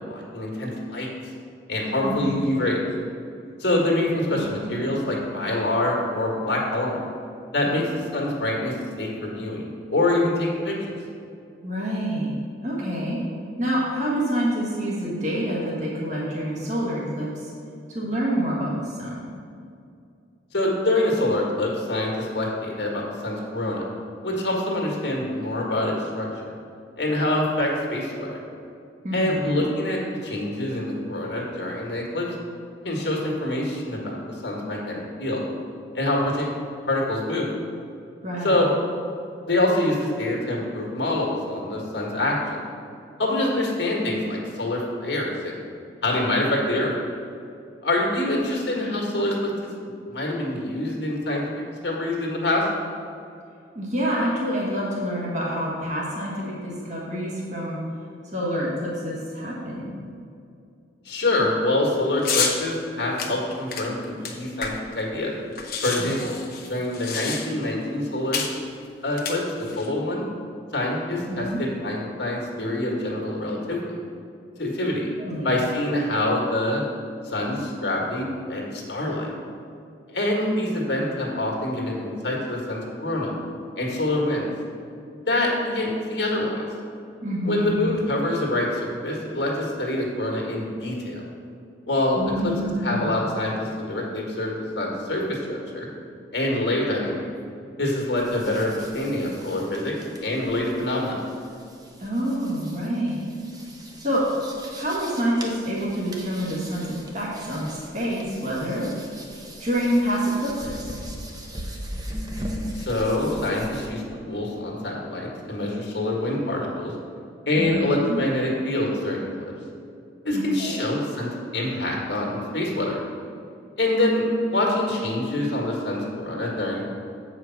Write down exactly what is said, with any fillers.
an intense light and harmful U V rays. So they're using special materials like mylar or black element that makes the sun's brightness safe for viewing or even taking pictures. So during a solar eclipse, scientists collect data about the sun's corona, which helps them understand more about its structure and how it affects space weather. And looking at the changes in the corona during the eclipse can show us information about the sun's magnetic field and how much it, particles move. So they also use this data to improve models on the sun's action, helping us understand things like solar flares and how they might affect the Earth. Are you interested in how solar eclipses might have been used in scientific discoveries in the past? Sure. Well, solar eclipses have helped confirm key scientific ideas. For example, during the nineteen nineteen solar uh, eclipse, the global one, scientists tested Einstein's theory of general relativity relativity by seeing how the sun's gravity bends starlight. And these events have often given insight to the sun's corona and solar winds that we didn't see otherwise. When the moon covers the bright surface, it lets us study the corona in detail, while eclipses have allowed scientists to directly observe the sun's surface structure and layer dynamics. This has led to a better understanding of solar physics and related phenomena. So, scientists use tools on satellites to measure solar wind particles and electromagnetic fields during eclipse. This can show the sun's impact on space weather. And then watching changes on the sun's corona during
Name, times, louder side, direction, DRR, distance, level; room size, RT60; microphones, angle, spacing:
voice 1, 0.1-1.1 1.7-2.8 3.6-7.0 7.5-7.9 8.1-10.9 20.5-23.8 24.2-26.5 27.0-28.4 29.1-32.3 32.8-35.4 35.9-36.5 36.9-37.5 38.4-38.7 39.5-42.6 43.2-45.6 46.0-46.9 47.8-51.4 51.8-52.6 61.1-65.3 65.8-66.4 66.7-68.4 69.0-69.4 69.8-70.2 70.7-74.0 74.6-75.1 75.4-76.8 77.2-79.3 80.1-83.3 83.8-84.5 85.3-86.6 87.4-91.2 91.9-92.2 92.4-92.5 92.8-95.9 96.3-97.3 97.8-99.9 100.2-101.2 112.7-116.9 117.5-119.5 120.2-123.0 123.8-126.9, left 1 dB, 70° left, -2 dB, 1.6 m, -25 dB
voice 2, 4.3-4.9 7.7-7.9 11.6-12.4 12.6-13.2 13.6-17.5 17.9-19.3 29.0-29.5 38.2-38.6 53.7-57.8 58.3-59.9 66.0-66.3 71.3-71.6 75.2-75.6 87.2-87.8 92.1-93.1 102.0-103.3 104.0-104.2 104.7-108.9 109.6-111.0 117.6-117.7 118.0-118.2 120.3-120.8, equal, 40° right, -5 dB, 1.7 m, -27 dB
sound 1, 62.2-62.6 63.2-65.0 65.3-65.4 65.5-67.7 68.3-68.6 69.1-69.9, left 5 dB, 50° left, 0.9 m, -29 dB
sound 2, 98.2-113.9, equal, 20° right, 0.8 m, -39 dB
8.0 x 5.0 x 5.9 m, 2.5 s
head